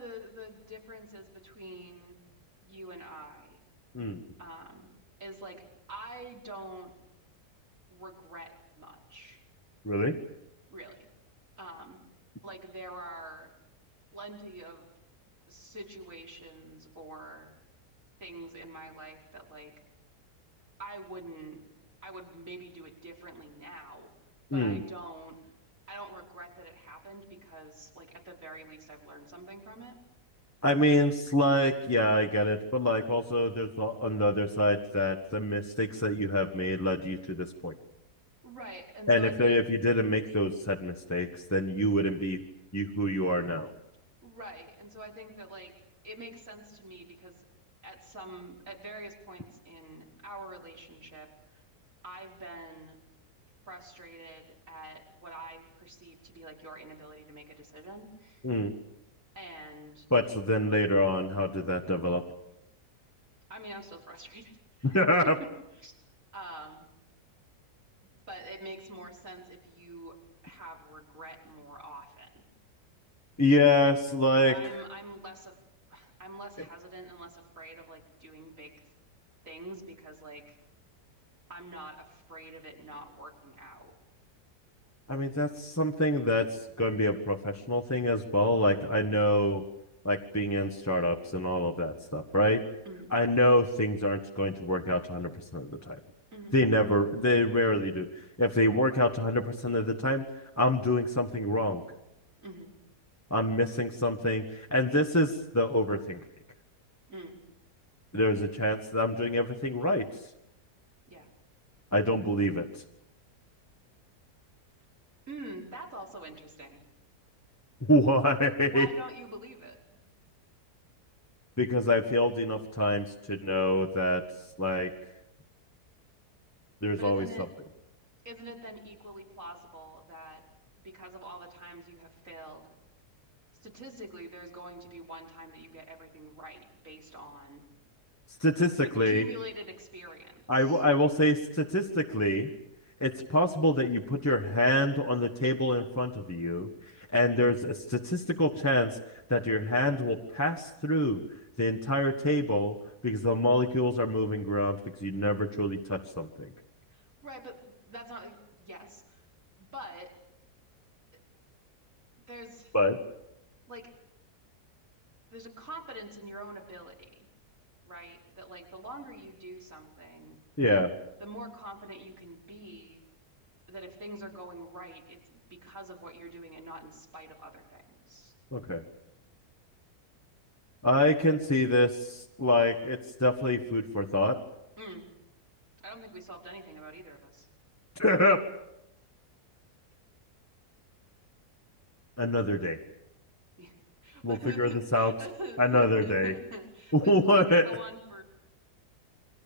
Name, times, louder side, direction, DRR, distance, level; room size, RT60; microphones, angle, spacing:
voice 1, 0.0-2.2 2.6-3.6 4.4-4.9 5.2-5.6 5.9-6.9 7.9-9.4 10.7-11.0 11.6-12.0 12.4-13.5 14.1-14.9 15.5-17.6 18.2-19.7 20.8-21.6 22.0-24.1 24.5-25.5 25.9-29.9 38.4-39.6 44.2-45.7 46.0-47.4 47.8-51.6 52.0-53.0 53.7-58.5 59.3-60.1 63.5-65.3 65.7-65.9 66.3-66.9 68.3-70.1 70.4-72.4 74.3-75.5 75.9-78.8 79.4-80.6 81.5-83.9 92.8-93.1 96.3-96.6 102.4-102.7 107.1-107.4 111.1-111.3 115.3-116.8 118.6-119.8 127.0-127.5 128.2-130.4 130.8-132.7 133.6-137.6 138.6-140.8 156.9-159.3 159.6-160.1 162.3-162.7 163.7-163.9 165.3-167.3 167.8-170.4 171.2-173.0 173.7-178.3 184.8-185.1 185.8-187.5 193.6-193.7 194.0-198.2, right 1 dB, 50° right, -1 dB, 5.8 m, -45 dB
voice 2, 9.8-10.1 24.5-24.8 30.6-37.7 39.1-42.4 42.7-43.7 58.4-58.7 60.1-62.2 64.8-65.3 73.4-74.5 85.1-89.6 90.0-92.6 93.1-96.0 96.5-100.2 100.6-101.8 103.3-106.2 108.1-110.0 111.9-112.8 117.9-118.9 121.6-124.2 124.6-124.9 126.8-127.2 138.4-139.2 140.5-142.5 143.0-146.7 147.0-151.2 151.6-152.7 153.0-156.5 162.7-163.0 170.6-170.9 178.5-178.8 180.8-184.3 188.0-188.4 192.2-192.8 194.2-195.1 195.6-196.3 196.9-197.6, left 1 dB, 10° left, 1 dB, 1.4 m, -26 dB
29.5 x 24.5 x 7.1 m, 0.83 s
omnidirectional pair, 1.8 m